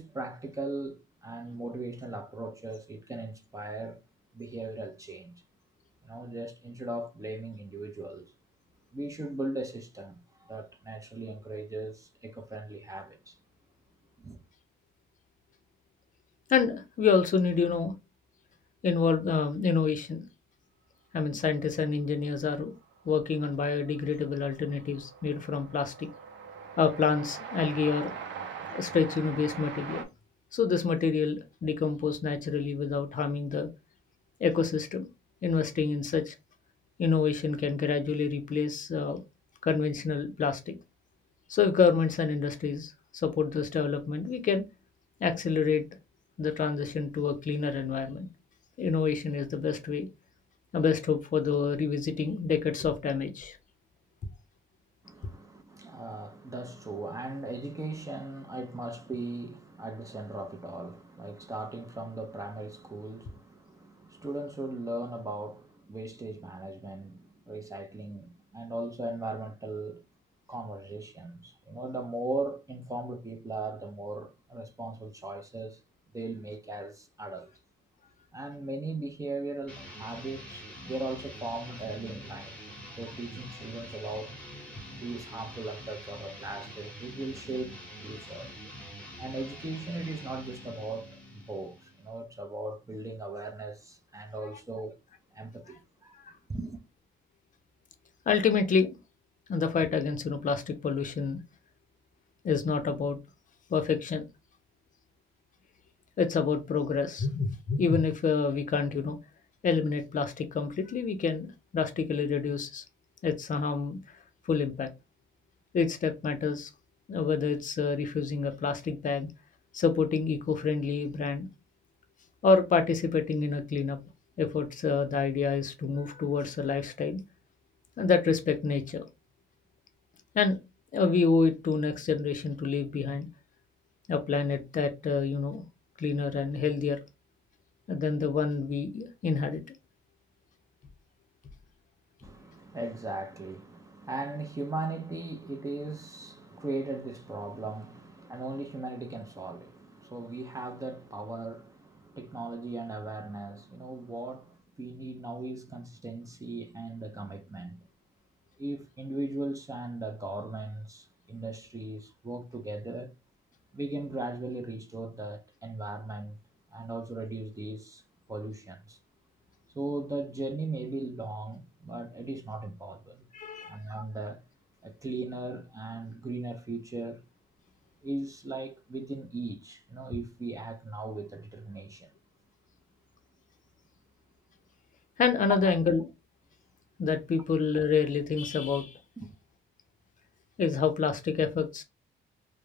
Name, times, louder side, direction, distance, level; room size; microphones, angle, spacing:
voice 1, 0.0-4.0 4.3-5.3 6.0-8.3 8.9-13.4 14.2-14.4 55.0-70.0 70.5-75.8 76.1-77.5 78.3-82.6 83.0-84.3 84.9-87.8 88.0-88.5 89.2-95.0 95.3-96.1 96.5-96.8 142.2-157.8 158.6-163.1 163.7-166.4 166.7-168.0 168.3-169.0 169.7-173.3 173.6-174.4 174.8-177.2 178.0-182.1 185.5-185.7 189.2-189.3, right 2 dB, 15° right, 0.5 m, -38 dB
voice 2, 16.5-17.9 18.8-20.2 21.1-22.7 23.0-26.1 26.8-28.1 28.7-30.0 30.5-33.7 34.4-35.1 35.4-36.3 37.0-39.2 39.6-40.7 41.5-44.6 45.2-45.9 46.4-48.3 48.8-50.1 50.7-53.6 98.3-98.9 99.5-101.4 102.4-103.2 103.7-104.2 106.2-109.2 109.6-112.8 113.2-114.0 114.5-114.9 115.7-116.7 117.1-119.3 119.7-121.5 122.4-124.0 124.4-127.2 128.0-129.0 130.3-130.6 130.9-133.3 134.1-135.6 136.0-137.0 137.9-139.6 173.3-173.7 185.2-186.1 187.0-189.0 190.6-191.8, left 5 dB, 40° left, 0.5 m, -28 dB
Train, 22.6-22.7 22.9-30.0, right 7 dB, 65° right, 0.5 m, -42 dB
sound 1, 79.7-92.2, equal, 5° left, 1.0 m, -46 dB
2.2 x 2.0 x 3.1 m
cardioid pair, 90°, 20 cm